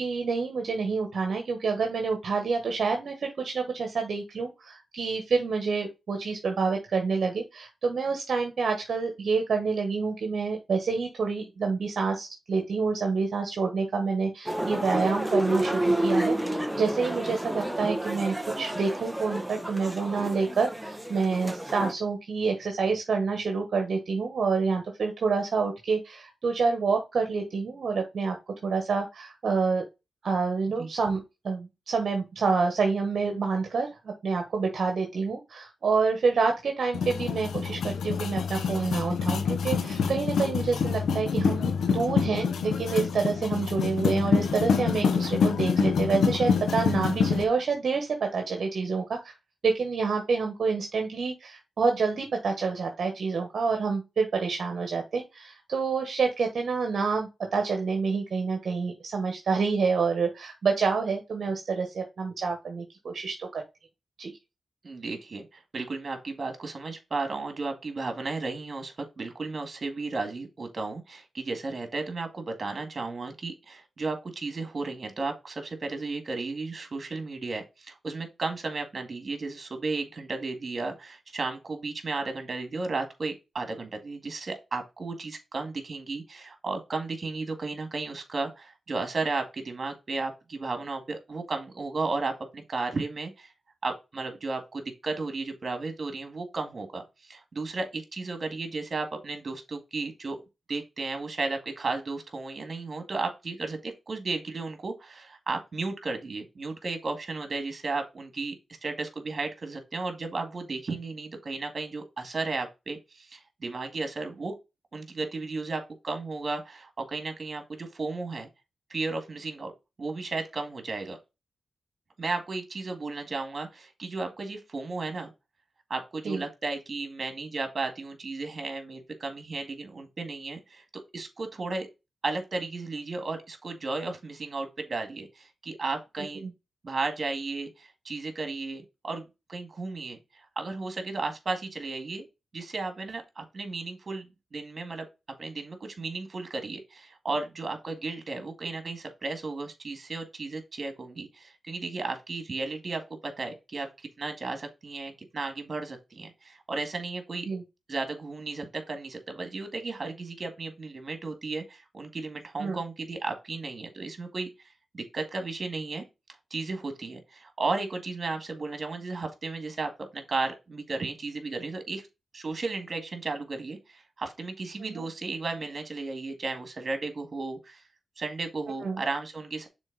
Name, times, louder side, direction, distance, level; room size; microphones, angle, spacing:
voice 1, 0.0-28.4 28.6-29.8 30.2-33.9 34.2-49.3 49.6-63.6 64.2-64.3 126.2-126.4 157.5-157.6 162.6-162.8 174.9-175.1 178.8-179.0, right 4 dB, 70° right, 1.2 m, -28 dB
sound 1, 14.5-21.9, right 1 dB, 5° right, 0.9 m, -30 dB
sound 2, 36.9-47.4, left 6 dB, 85° left, 0.8 m, -26 dB
voice 2, 64.8-93.5 93.8-100.4 100.7-108.5 108.8-114.5 114.9-118.5 118.9-119.7 120.0-121.2 122.2-125.3 125.9-131.9 132.2-136.4 136.8-142.3 142.5-145.0 145.4-157.5 157.9-164.5 164.9-166.0 166.5-172.1 172.3-177.8 178.2-179.7, right 3 dB, 55° right, 2.0 m, -34 dB
6.3 x 4.2 x 4.0 m
cardioid pair, 45°, 0 cm